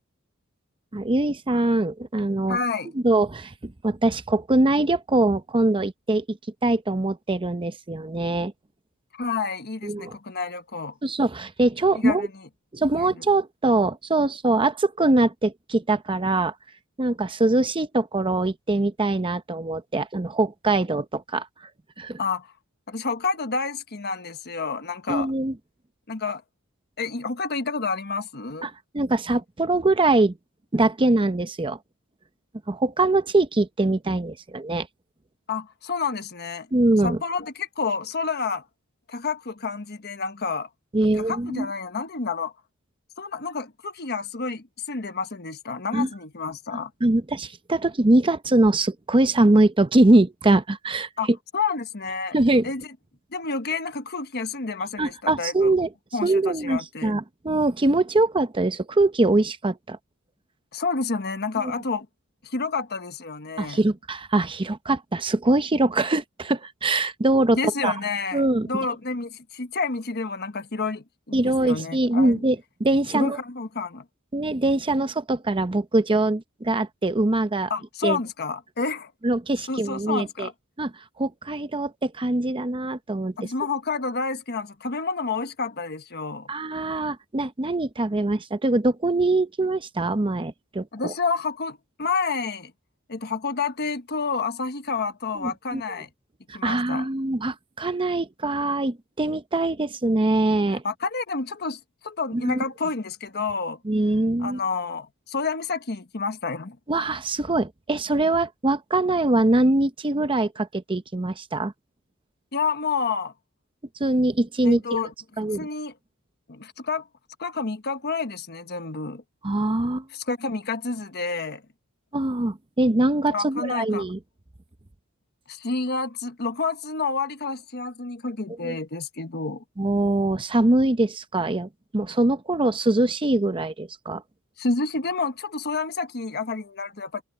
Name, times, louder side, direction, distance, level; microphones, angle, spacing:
voice 1, 0.9-2.6 2.9-6.4 6.6-8.5 9.8-10.2 11.0-12.3 12.7-16.5 17.0-21.5 22.0-22.2 25.1-25.5 28.6-30.4 30.7-31.8 32.7-34.9 36.7-37.2 40.9-41.7 45.9-46.1 47.0-51.1 52.3-52.7 55.0-55.9 56.2-60.0 61.6-61.7 63.6-67.6 67.8-67.9 68.3-68.7 71.3-73.4 74.3-77.7 78.0-78.2 79.2-80.5 80.8-80.9 81.2-83.3 86.5-91.1 95.4-95.8 96.5-100.8 102.3-102.6 103.8-104.6 106.9-111.7 114.0-114.8 115.4-115.7 119.4-120.1 122.1-124.2 128.6-128.8 129.8-134.2, right 2 dB, 25° right, 0.7 m, -23 dB
voice 2, 2.5-2.9 9.1-11.0 11.9-12.3 13.0-13.1 22.2-22.5 22.9-25.3 26.1-26.4 27.0-28.7 35.5-36.7 37.0-38.6 39.1-40.7 41.1-42.5 43.2-46.9 51.2-52.3 52.6-52.8 53.3-55.7 56.1-57.1 60.7-62.1 62.4-63.8 67.5-72.4 73.1-74.0 77.7-79.1 79.7-80.5 83.4-86.5 90.9-92.7 93.1-96.1 96.5-97.1 100.8-103.8 104.4-106.8 112.5-113.3 114.6-115.1 115.6-115.9 116.5-117.1 117.4-119.2 120.1-121.6 123.3-124.0 125.5-129.6 134.6-137.2, left 4 dB, 50° left, 1.3 m, -29 dB
head